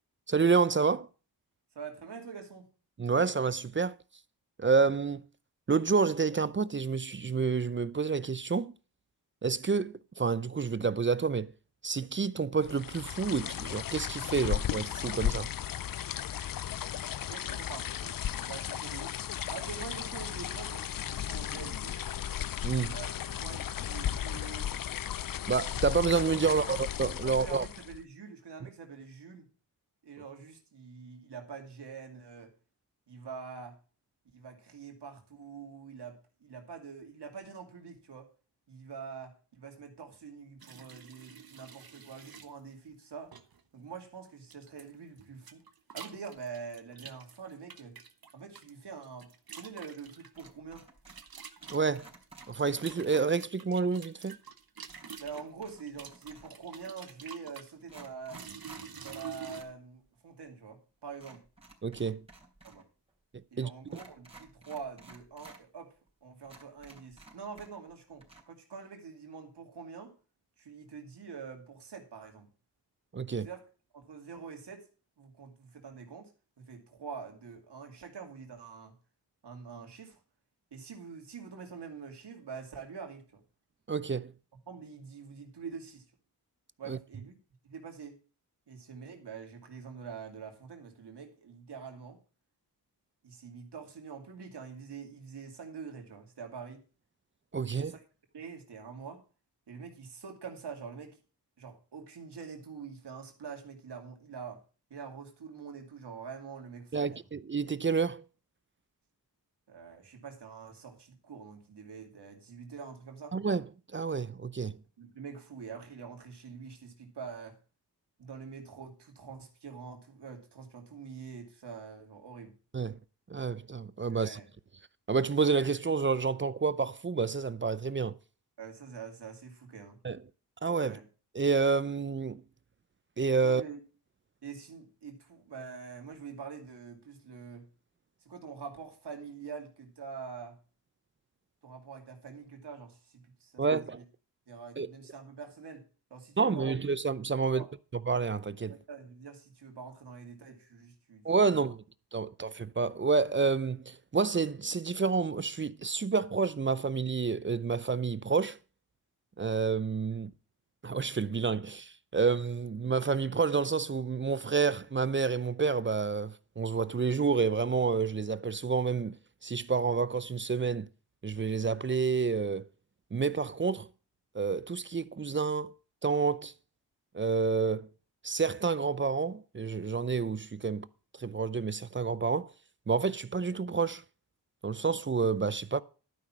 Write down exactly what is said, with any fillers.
Salut Léon, ça va? Ça va très bien et toi, Gaston? Ouais, ça va super. Euh, L'autre jour, j'étais avec un pote et je me suis, je me, je me posais la question, est-ce que, enfin, du coup, je vais te la poser à toi, mais c'est qui ton pote le plus fou et qui- genre, qu'est-ce qu'il fait, genre, pour être fou comme ça? Qu'est-ce qu'on fera? Bah, ça fait deux. Ah, pose-moi une question intelligente et je te répondrai aussi. Hmm. Euh, pose-moi une question. Est-ce Bah, t'as pas besoin de me dire leur, Genre, leur, moi je leur- connais un mec qui leur- s'appelle Jules, je connais un mec qui s'appelle Jules, et genre juste il, il a pas de gêne, euh, il va il va crier partout, il a il a pas de il a pas de gêne en public, tu vois. Il va il va se mettre torse nu pour euh, des n'importe quoi, juste pour un défi, tout ça. Donc moi je pense que ce serait lui le plus fou. Ah oui d'ailleurs, bah, la dernière fois le mec, euh, en fait je lui fais un. Tu connais le, le truc pour combien? Ouais. Enfin, explique, euh, réexplique-moi le vite fait. Bah, en gros, c'est genre, c'est pour combien je vais euh, sauter dans la, dans la euh, fontaine, tu vois, par exemple. Ok. Et, Pardon. Et et genre, en du- gros, on dit trois, deux, un, et hop, on fait entre un et dix. Non, en fait, non, maintenant je suis con. Quand, tu, quand le mec te demande pour combien, tu, il te dit euh, pour sept, par exemple. ok. Donc, c'est-à-dire qu'entre zéro et sept, vous, compte- vous faites un décompte, vous faites trois, deux, un, chacun vous dites un, un, un chiffre. Et si vous, si vous tombez sur le même chiffre, bah, ça lui arrive, tu vois. Ok. Ensemble, il dit, vous dites tous les deux six. Bref, et Ok. lui, il s'est passé. Et ce mec, bah, j'ai pris l'exemple de la, de la fontaine parce que le mec, littéralement, il s'est mis torse nu en public, hein. Il faisait, il faisait cinq degrés, tu vois. C'était à Paris. Il faisait Ok. cinq degrés, c'était un mois. Et le mec, il saute comme ça. Genre, le mec, genre, aucune gêne et tout. Il fait un splash, mec, il, arron- il, a, il arrose tout le monde et tout. Genre, vraiment, le mec Et à- fou, tu vois. Il était quelle heure? Euh, je sais pas, c'était un sortie de cours, donc il devait être à dix-huit heures, un truc comme Ah ça. ouais. Ah ouais, ok. Le mec fou. Et après, il est rentré chez lui, je t'explique pas. euh, dans le métro, tout transpirant, tout, euh, tout transpirant, tout mouillé, et tout ça, genre horrible. Ouais. Ah putain. Ouais, bah, ça- Ouais. ah bah, tu me posais la question, genre, j'entends quoi par fou? Bah, ça, ça me paraît très bien. Euh, ça, c'est c'est assez fou quand même, hein. Ouais. Ah ouais. Ouais. Et, euh, et Et toi, euh, euh, et, si- et tout, bah, moi je voulais parler de plus le. C'est quoi ton rapport familial que t'as, ton rapport avec ta famille que t'as, genre si c'est- ça se ouais. passe bien, et cetera et tout, même si c'est un peu personnel. Genre si tu Non, veux pas mais rentrer. te- ça, ça m'embête pas d'en parler, hein, t'inquiète. Je veux dire, si tu veux pas rentrer dans les détails, tu, juste, tu, tu Ouais, dis. non, mais t'en t'en fais pas. Ouais, euh, moi, c'est c'est différent. Moi, je suis super proche de ma famille, euh, de ma famille proche. Euh, ah ouais, je fais le bilingue. Euh, ma famille proche dans le sens où mon frère, ma mère et mon père, bah, on se voit tous les jours et vraiment, euh, je les appelle souvent, même si je pars en vacances une semaine, je vais les appeler. euh. Mais par contre, euh, tout ce qui est cousin, tante, euh, certains grands-parents, et je- j'en ai où je suis quand même très proche d'eux, mais certains grands-parents, bah, en fait, je suis pas du tout proche. Dans le sens où, euh, bah, je sais pas.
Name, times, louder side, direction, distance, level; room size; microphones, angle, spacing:
voice 1, 0.3-1.1 3.0-3.9 4.6-5.2 5.7-8.7 9.4-11.5 11.8-15.5 22.6-23.0 25.5-27.7 51.7-52.0 52.5-54.4 61.8-62.2 63.6-63.7 73.1-73.5 83.9-84.3 86.9-87.0 97.5-97.9 106.9-108.2 113.3-113.6 113.9-114.8 122.7-123.0 123.3-124.4 125.1-128.2 130.0-130.2 130.6-131.0 131.3-132.4 133.2-133.6 143.6-144.0 144.8-144.9 146.4-147.6 148.1-148.8 151.2-151.8 152.1-158.6 159.4-160.3 160.8-169.2 169.4-170.9 171.2-172.6 173.1-173.9 174.3-175.7 176.0-176.5 177.1-177.9 178.2-180.9 181.2-182.5 182.9-184.0 184.6-185.8, right 5 dB, 30° right, 0.5 m, -29 dB
voice 2, 1.7-2.7 17.3-18.2 18.5-19.2 19.5-22.0 22.9-24.8 26.4-26.9 27.2-29.5 30.0-32.5 33.1-33.8 34.3-38.3 38.7-43.4 43.7-45.6 45.9-48.0 48.3-50.9 55.2-58.5 59.0-61.4 62.6-62.8 63.5-66.0 66.2-70.1 70.6-72.5 73.3-73.6 73.9-74.9 75.2-76.3 76.6-79.0 79.4-80.2 80.7-83.4 84.7-86.1 86.8-87.4 87.6-88.2 88.7-92.2 93.2-96.8 97.6-98.0 98.3-99.2 99.7-101.2 101.6-104.6 104.9-107.1 109.7-113.4 115.0-117.6 118.2-122.5 124.1-124.5 128.6-130.0 130.8-131.1 133.4-133.8 134.4-137.7 138.2-140.6 141.6-144.0 144.5-145.8 146.1-146.8 147.5-147.7 148.7-151.7, right 6 dB, 80° right, 2.5 m, -45 dB
sound 1, 12.6-28.0, left 10 dB, 55° left, 0.5 m, -35 dB
sound 2, 40.6-42.5 43.3-43.6 44.5-44.9 45.2-48.7 49.0-50.5 51.1-55.4 55.9-57.7 58.3-59.6, right 7 dB, 60° right, 1.2 m, -47 dB
sound 3, 50.3-51.3 51.6-53.3 54.9-56.6 57.3-57.4 57.8-59.7 60.0-60.1 61.2-62.8 63.1-63.2 63.9-65.6 66.1-66.2 66.4-67.9 68.2-68.4, right 3 dB, 15° right, 3.8 m, -54 dB
12.0 x 5.8 x 6.1 m
cardioid pair, 60°, 40 cm